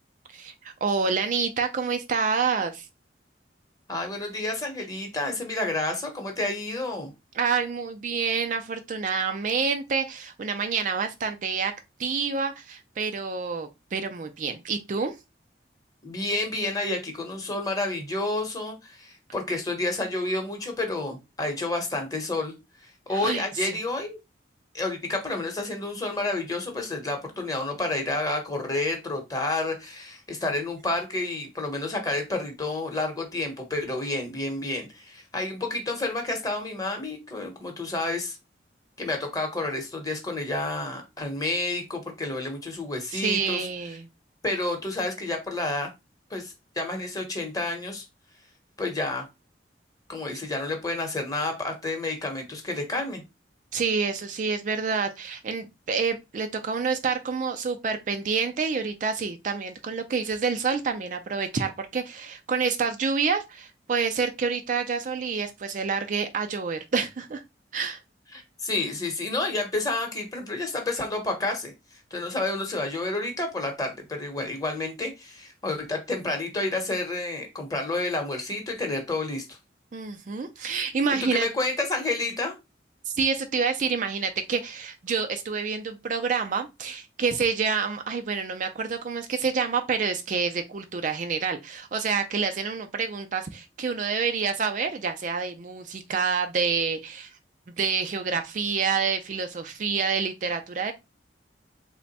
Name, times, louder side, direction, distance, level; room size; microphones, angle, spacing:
voice 1, 0.3-2.9 7.4-11.7 12.0-15.1 23.1-23.4 43.1-44.1 53.7-67.4 67.7-68.0 79.9-81.5 83.1-97.3 97.8-100.9, right 5 dB, 45° right, 0.4 m, -28 dB
voice 2, 3.9-7.1 16.0-22.6 23.1-24.2 24.7-38.4 39.0-43.7 44.4-45.9 46.3-48.0 48.8-49.3 50.1-53.2 68.3-71.7 72.1-79.4 81.2-82.6, left 2 dB, 20° left, 0.9 m, -30 dB
3.3 x 2.1 x 4.0 m
head